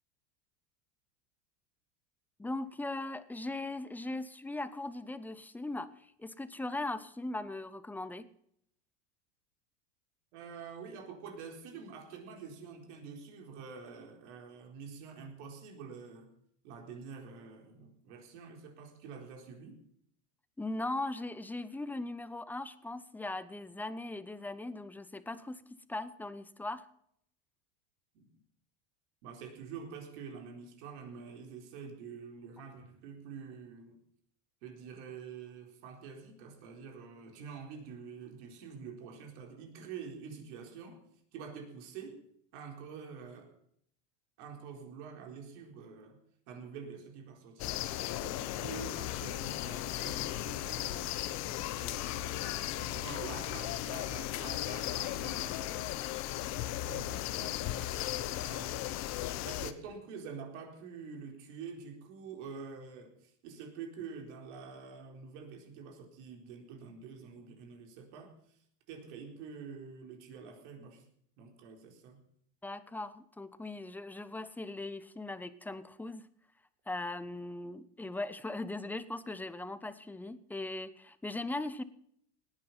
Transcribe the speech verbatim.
Donc, heu, j'ai je suis à court d'idées de films. Est-ce que tu aurais un film à me recommander? Euh, oui, à propos des films, actuellement, je suis en train de suivre euh, euh, Mission Impossible, euh, la dernière euh, version. Je ne sais pas si tu l'as déjà suivi. Non, j'ai j'ai vu le numéro un, je pense, il y a des années et des années, donc je sais pas trop ce qui se passe dans l'histoire. Bah, c'est toujours presque la même histoire, mais ils essayent de le rendre un peu plus, je dirais, fantaisique, c'est-à-dire euh, tu as envie de, de suivre le prochain, c'est-à-dire il crée une situation qui va te pousser à encore, euh, à encore vouloir aller suivre euh, la nouvelle version qui va sortir. Tom Cruise n'a pas pu le tuer, du coup, euh, il se peut que dans la nouvelle version qui va sortir bientôt dans deux ans ou bien un an, je ne sais pas, peut-être il peut le tuer à la fin. Bref. Donc, euh, c'est ça. D'accord, donc oui, je, je vois c'est les films avec Tom Cruise. Euh, et ouais, je, désolée, je pense que j'ai vraiment pas suivi. Et mais j'aime bien les films.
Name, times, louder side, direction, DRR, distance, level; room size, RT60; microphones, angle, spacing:
voice 1, 2.4-8.3 20.6-26.9 72.6-76.2 76.9-81.8, left 2 dB, 5° left, 14 dB, 0.6 m, -39 dB
voice 2, 10.3-16.3 16.6-19.8 28.1-28.3 29.2-34.0 34.6-41.0 41.3-42.2 42.5-43.5 44.4-46.2 46.5-51.3 51.7-55.7 56.6-58.9 59.4-68.6 68.9-71.0 71.4-72.2, right 6 dB, 65° right, 3 dB, 4.2 m, -47 dB
sound 1, 47.6-59.7, left 14 dB, 45° left, 1.2 m, -36 dB
19.0 x 9.8 x 5.8 m, 0.68 s
supercardioid pair, 140°, 37 cm